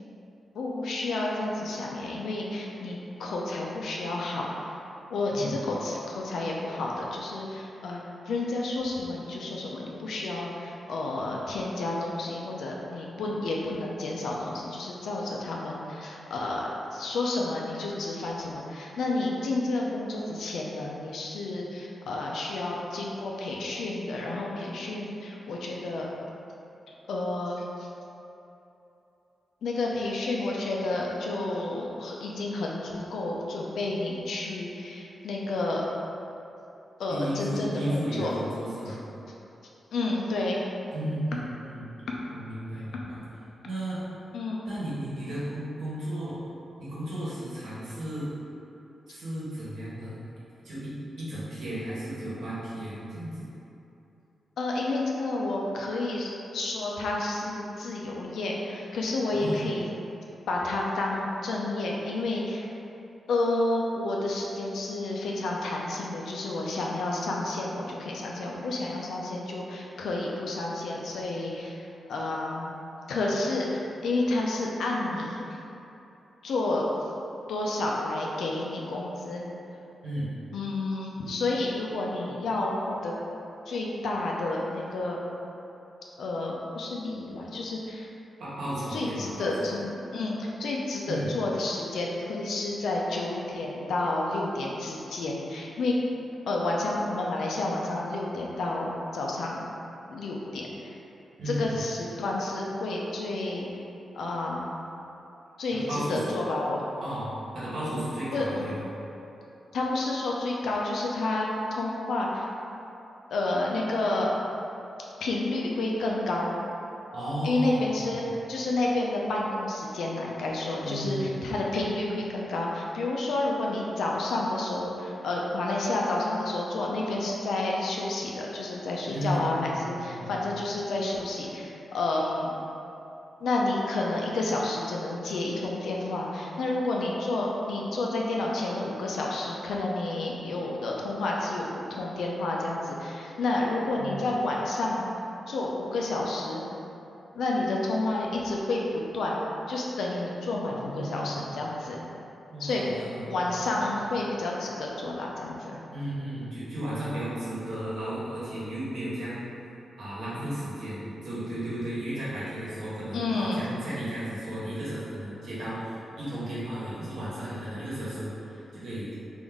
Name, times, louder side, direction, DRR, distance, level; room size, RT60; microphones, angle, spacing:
voice 1, 0.5-4.7 5.1-26.1 27.1-27.9 29.6-35.8 37.0-38.3 38.9-39.0 39.9-40.6 42.9-43.0 44.3-44.6 54.6-59.9 60.5-62.7 63.3-71.8 72.1-72.8 73.1-75.4 76.4-76.8 77.5-79.5 80.5-83.1 83.7-85.2 86.2-88.1 88.9-96.0 96.5-99.7 100.1-101.0 101.5-103.7 104.1-104.7 105.6-106.8 108.3-108.6 109.7-112.5 113.3-114.3 115.2-116.5 117.4-132.5 133.4-145.1 145.5-146.6 147.3-149.4 149.7-152.0 152.6-152.8 153.3-155.8 163.1-163.7, left 2 dB, 90° left, -2 dB, 0.5 m, -30 dB
voice 2, 37.1-39.0 40.9-41.9 42.2-43.2 43.6-44.0 44.7-46.4 46.8-48.3 49.1-50.2 50.6-50.9 51.2-53.3 59.3-59.7 80.0-80.4 88.4-89.5 91.1-91.3 101.4-101.8 105.7-106.2 107.0-108.9 117.1-118.3 120.8-121.5 129.0-130.5 143.9-144.2 150.7-151.5 152.5-153.4 153.9-154.0 155.9-159.5 160.0-169.1, right 1 dB, 70° right, -9 dB, 1.2 m, -34 dB
3.7 x 2.6 x 3.5 m, 2.9 s
wide cardioid pair, 165°, 0 cm